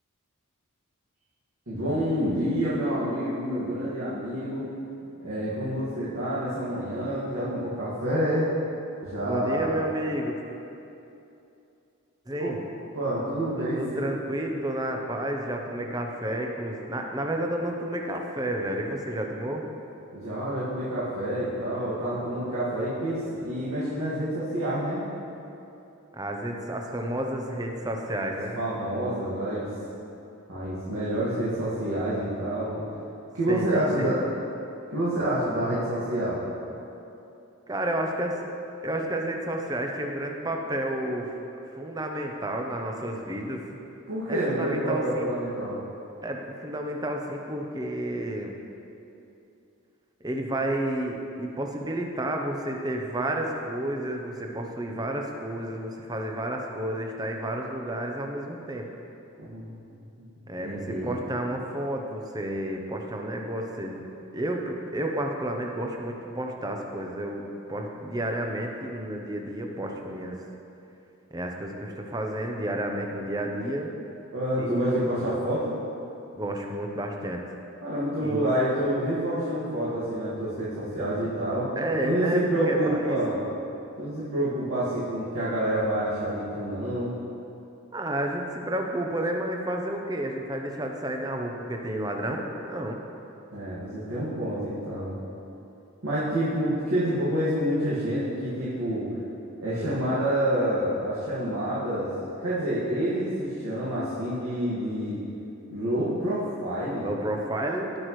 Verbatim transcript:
Bom dia, meu amigo, meu grande amigo. É, como você tá nessa manhã? Já tomou café? Bom dia, Já. meu amigo. Tudo bem? Opa, tudo bem, Tudo sim. tranquilo, tô na paz, já tomei café. inclusive- Na, na verdade, eu não tomei café, velho. E você já tomou? Já, já tomei café e tal. Eu tava tomando café e, pens- e mexendo nas redes sociais, né? As redes, as famosas redes sociais, As né? famosas, as, as melhores redes sociais e tal. O que você Sempre, acha da, o sempre. que você acha da rede social? Cara, eu acho que as, eu acho que as redes sociais têm um grande papel fu- fundamental nas nossas vidas. Por É que tem um fundamental papel sim, fundamental? é fundamental sim porque ele vai lhe possibilitar você ter várias coisas, você possuir várias coisas, você fazer várias coisas, estar em vários lugares ao mesmo tempo. Hum, É, você entendi. postar uma foto, você postar um negócio. você- Eu, eu particularmente gosto muito de postar as coisas. Eu posto diariamente no meu dia a dia, eu posto minhas, é, as coisas que eu estou fazendo diariamente no dia a dia Ah, tu gosta de postar e foto? gosto muito bastante. Caramba, tu, E aí tu vive postando foto assim nas tuas redes sociais e tal. Tu não é, se é porque é mais. preocupa, tu não se preocupa assim com o que a galera vai achar de tu, não. Ah, a gente se preocupa, né? Mas fazer o quê? A gente vai deixar de sair na rua porque tem ladrão? Não. É, você tem um ponto, então. Mas tipo, porque tipo, eu conheço muita gente que tipo é chamada, as chamadas, quer dizer, ele se chama assim de, de low profile. Low profile?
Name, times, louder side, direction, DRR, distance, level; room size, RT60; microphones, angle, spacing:
voice 1, 1.7-4.6 5.2-8.5 9.0-9.7 12.4-12.5 12.9-14.0 20.1-25.0 28.2-29.7 30.5-32.8 33.3-34.2 34.9-36.4 44.1-45.7 59.4-59.8 60.2-60.3 60.6-61.2 74.3-75.7 77.8-81.7 82.0-83.4 84.0-87.1 93.5-95.2 96.0-99.1 99.6-102.1 102.4-105.2 105.7-107.1, right 1 dB, 70° right, -10 dB, 2.0 m, -28 dB
voice 2, 9.2-10.4 12.3-12.6 13.6-19.7 26.1-28.6 33.5-34.1 37.7-38.4 38.8-41.4 41.7-43.6 44.3-45.3 46.2-48.6 50.2-58.9 60.5-64.0 64.3-67.4 67.7-70.4 71.3-73.9 74.6-75.0 76.3-77.4 78.2-78.5 81.8-83.2 87.9-93.0 99.6-100.0 107.0-108.0, right 1 dB, 15° right, 2 dB, 0.7 m, -31 dB
18.0 x 6.0 x 3.2 m, 2.8 s
head